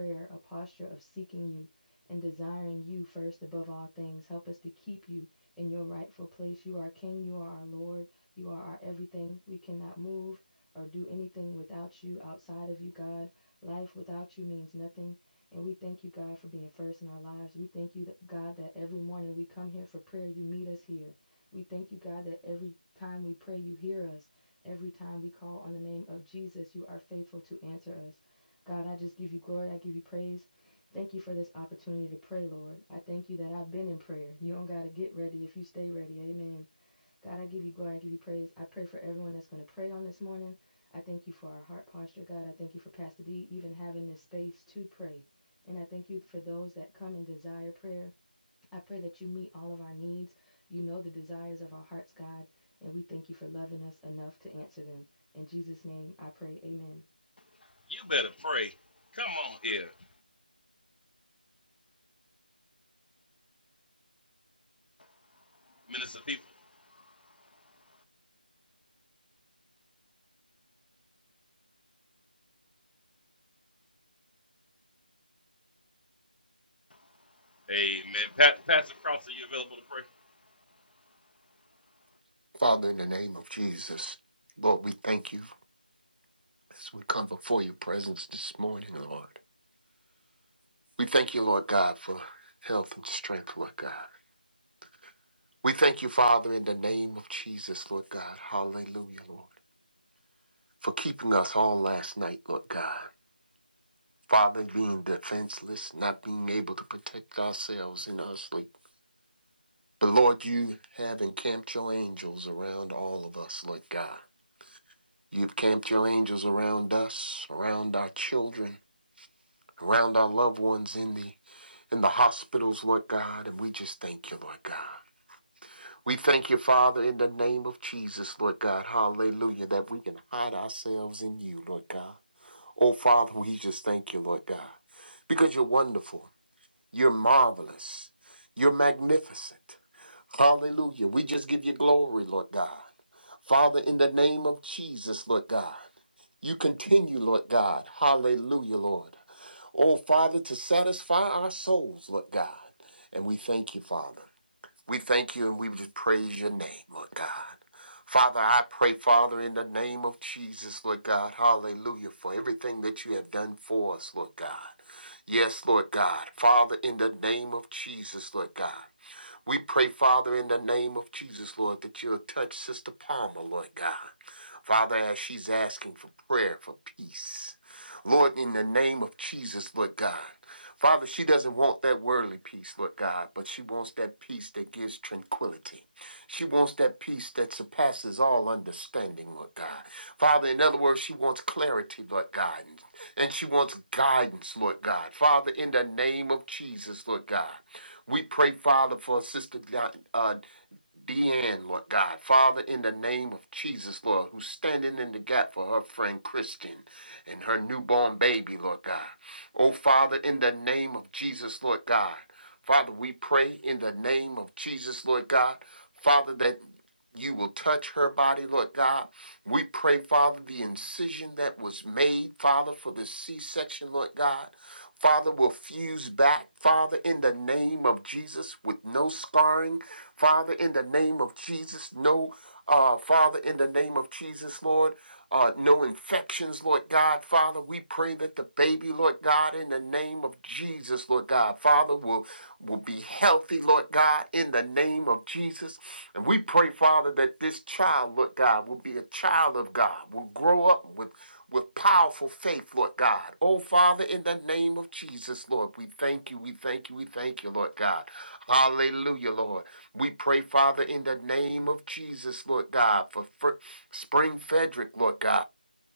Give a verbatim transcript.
prayer, a posture of seeking you and desiring you first above all things. Help us to keep you in your rightful place. You are King. You are our Lord. You are our everything. We cannot move or do anything without you, outside of you, God. Life without you means nothing. And we thank you, God, for being first in our lives. We thank you, that, God, that every morning we come here for prayer, you meet us here. We thank you, God, that every time we pray, you hear us. Every time we call on the name of Jesus, you are faithful to answer us. God, I just give you glory. I give you praise. Thank you for this opportunity to pray, Lord. I thank you that I've been in prayer. You don't got to get ready if you stay ready. Amen. God, I give you glory. I give you praise. I pray for everyone that's going to pray on this morning. I thank you for our heart posture, God. I thank you for Pastor D even having this space to pray. And I thank you for those that come and desire prayer. I pray that you meet all of our needs. You know the desires of our hearts, God. And we thank you for loving us enough to answer them. In Jesus' name, I pray. Amen. You better pray. Come on here. Minister people. Amen. Pastor Cross, are you available to pray? Father, in the name of Jesus, Lord, we thank you as we come before your presence this morning, Lord. We thank you, Lord God, for health and strength, Lord God. We thank you, Father, in the name of Jesus, Lord God. Hallelujah, Lord, for keeping us on last night, Lord God. Father, being defenseless, not being able to protect ourselves in our sleep. But Lord, you have encamped your angels around all of us, Lord God. You've camped your angels around us, around our children, around our loved ones in the in the hospitals, Lord God, and we just thank you, Lord God. We thank you, Father, in the name of Jesus, Lord God, hallelujah, that we can hide ourselves in you, Lord God. Oh, Father, we just thank you, Lord God, because you're wonderful, you're marvelous, you're magnificent. Hallelujah. We just give you glory, Lord God. Father, in the name of Jesus, Lord God, you continue, Lord God, hallelujah, Lord. Oh, Father, to satisfy our souls, Lord God. And we thank you, Father. We thank you and we just praise your name, Lord God. Father, I pray, Father, in the name of Jesus, Lord God, hallelujah, for everything that you have done for us, Lord God. Yes, Lord God. Father, in the name of Jesus, Lord God. We pray, Father, in the name of Jesus, Lord, that you'll touch Sister Palmer, Lord God. Father, as she's asking for prayer, for peace. Lord, in the name of Jesus, Lord God. Father, she doesn't want that worldly peace, Lord God, but she wants that peace that gives tranquility. She wants that peace that surpasses all understanding, Lord God. Father, in other words, she wants clarity, Lord God, and she wants guidance, Lord God. Father, in the name of Jesus, Lord God, we pray, Father, for Sister uh, Deanne, Lord God. Father, in the name of Jesus, Lord, who's standing in the gap for her friend Kristen and her newborn baby, Lord God. Oh, Father, in the name of Jesus, Lord God. Father, we pray in the name of Jesus, Lord God. Father, that you will touch her body, Lord God. We pray, Father, the incision that was made, Father, for the C-section, Lord God. Father, will fuse back, Father, in the name of Jesus, with no scarring. Father, in the name of Jesus, no, uh, Father, in the name of Jesus, Lord, uh, no infections, Lord God. Father, we pray that the baby, Lord God, in the name of Jesus, Lord God, Father, will, will be healthy, Lord God, in the name of Jesus. And we pray, Father, that this child, Lord God, will be a child of God, will grow up with with powerful faith, Lord God. Oh, Father, in the name of Jesus, Lord, we thank you, we thank you, we thank you, Lord God. Hallelujah, Lord. We pray, Father, in the name of Jesus, Lord God, for Spring Frederick, Lord God.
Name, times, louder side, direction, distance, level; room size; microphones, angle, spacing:
voice 1, 0.0-1.7 2.1-5.3 5.6-10.4 10.7-15.1 15.5-45.2 45.6-48.1 48.7-52.5 52.8-55.0 55.3-57.0, left 1 dB, ahead, 0.6 m, -40 dB
voice 2, 57.9-58.7 59.1-59.9 65.9-66.4 77.7-80.0, left 2 dB, 75° left, 0.7 m, -29 dB
voice 3, 82.6-84.1 84.6-85.5 86.8-89.3 91.0-92.4 92.6-94.1 95.6-99.4 100.8-103.1 104.3-108.7 110.0-114.2 115.3-118.8 119.8-125.0 125.7-132.1 132.8-136.3 136.9-138.1 138.6-139.5 140.0-142.9 143.3-145.9 146.4-149.1 149.4-152.7 153.1-154.3 154.9-200.4 201.1-216.6 217.1-265.4, right 2 dB, 85° right, 0.7 m, -27 dB
3.3 x 2.8 x 3.3 m
figure-of-eight pair, 170°, 5 cm